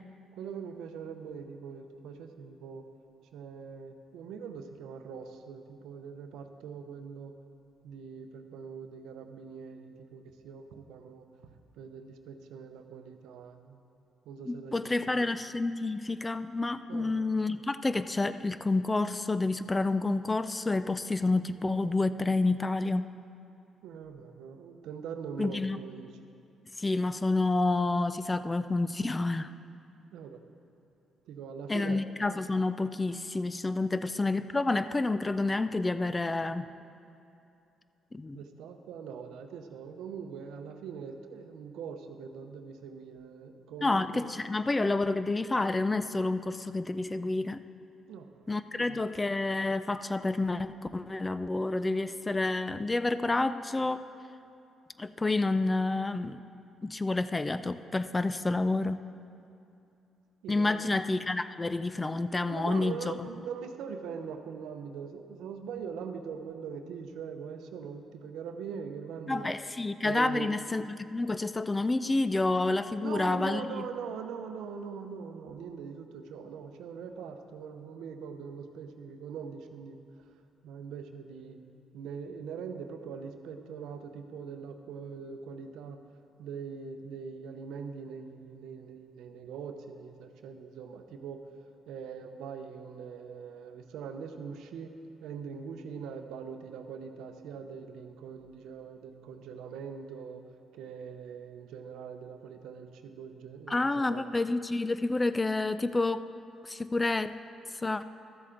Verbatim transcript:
Quello che mi piacerebbe che tipo tu facessi tipo, cioè, non mi ricordo se si chiama ROS, tipo il reparto quello di, per quello dei carabinieri, tipo che si occupano per- dell'ispezione della qualità. Non so se l'hai Potrei fare la sentito. scientifica, ma Ah, mm, a parte che c'è il concorso, devi superare un concorso e i posti sono tipo due o tre in Italia. eh, vabbè, però tentarne un Quindi no. nuovo, dici. Sì, ma sono, si sa come funziona. E vabbè, dico, alla E in ogni fine, caso sono pochissimi, ci sono tante persone che provano e poi non credo neanche di avere... le staffa, no, dai, tesoro, comunque alla fine è un corso che non devi seguire, No, che come... c'è? Ma poi è un lavoro che devi fare, non è solo un corso che devi seguire. No, Non credo che faccia per me come lavoro, devi essere, devi avere coraggio e poi non eh, ci vuole fegato per fare questo lavoro. io... Immaginati i cadaveri di fronte a mo ogni No, giorno. non mi sto riferendo a quell'ambito, se, se non sbaglio l'ambito quello che ti dicevo, e sono tipo i carabinieri che vanno Vabbè, sì, i tipo cadaveri nel nei... senso che comunque c'è stato un omicidio, la No, figura va no, no, lì. no, no, no, no, no, no, niente di tutto ciò, no, c'è un reparto, ma non mi ricordo nello specifico, non di scientifico, ma invece di ne- inerente proprio all'ispettorato tipo della qua- qualità dei- degli alimenti nei, nei- nei- nei negozi, negli esercenti, insomma, tipo eh, vai in un eh, ristorante sushi, entri in cucina e valuti la qualità sia dell'inco- diciamo, del congelamento che in generale della qualità del cibo in, ge- in Ah, vabbè, generale. dici le figure che tipo sicurezza.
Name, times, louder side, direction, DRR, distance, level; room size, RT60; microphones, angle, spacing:
voice 1, 0.3-2.9 3.3-7.3 7.8-11.3 11.8-13.8 14.3-15.3 16.9-17.2 23.8-26.2 30.1-30.4 31.3-32.0 33.9-34.2 38.3-44.3 48.1-48.5 48.8-49.0 60.4-61.0 62.4-69.6 70.0-70.6 73.0-80.0 80.6-81.6 81.9-86.0 86.4-91.5 91.9-94.9 95.2-100.4 100.7-104.4, right 6 dB, 85° right, 7 dB, 0.6 m, -42 dB
voice 2, 14.5-23.1 25.4-25.8 26.8-29.5 31.7-36.7 38.1-38.4 43.8-47.6 48.5-54.0 55.0-56.4 56.8-59.0 60.5-63.1 69.3-73.8 103.7-106.2 106.6-107.3 107.8-108.0, left 2 dB, 20° left, 12 dB, 0.3 m, -29 dB
13.0 x 7.6 x 3.8 m, 2.6 s
cardioid pair, 90°, 0 cm